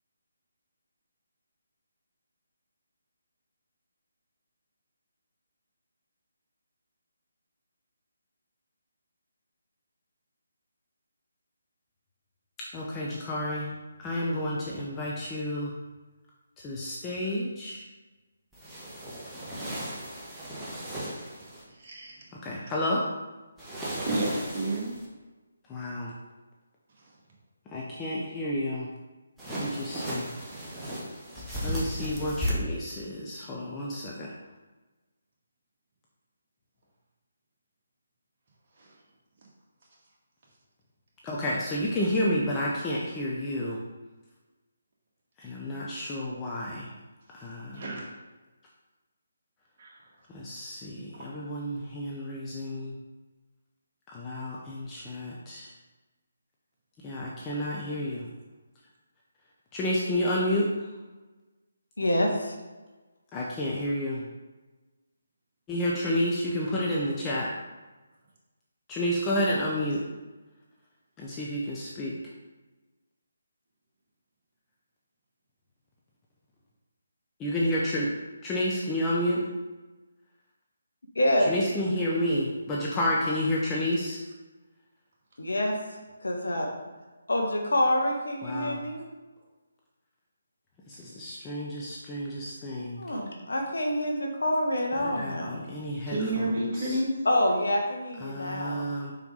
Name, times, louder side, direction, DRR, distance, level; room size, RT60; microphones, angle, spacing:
voice 1, 12.7-13.7 14.0-15.7 16.6-17.8 22.4-23.0 25.7-26.1 27.7-28.9 29.6-30.3 31.6-34.3 41.2-43.8 45.4-46.8 47.4-47.8 50.3-52.9 54.1-55.7 57.0-58.2 59.7-60.7 63.3-64.2 65.7-67.5 68.9-70.0 71.2-72.1 77.4-78.1 78.4-79.5 81.5-84.2 88.4-88.8 90.9-93.0 95.0-96.2 96.8-97.0 98.2-99.1, left 1 dB, 15° left, -4 dB, 0.7 m, -30 dB
sound 1, 18.5-21.6 23.6-25.1 29.4-32.5, equal, 5° right, 1.1 m, -35 dB
voice 2, 21.2-21.5 21.8-22.2 24.1-24.9 38.8-38.9 47.7-48.0 49.8-49.9 96.1-97.3, right 1 dB, 40° right, -4 dB, 1.8 m, -30 dB
voice 3, 62.0-62.5 81.1-81.5 85.4-85.8 86.2-86.7 87.3-89.0 93.0-95.7 97.2-98.9, left 1 dB, 70° left, 1 dB, 1.2 m, -27 dB
5.2 x 4.7 x 3.8 m, 1.2 s
figure-of-eight pair, 150°, 0 cm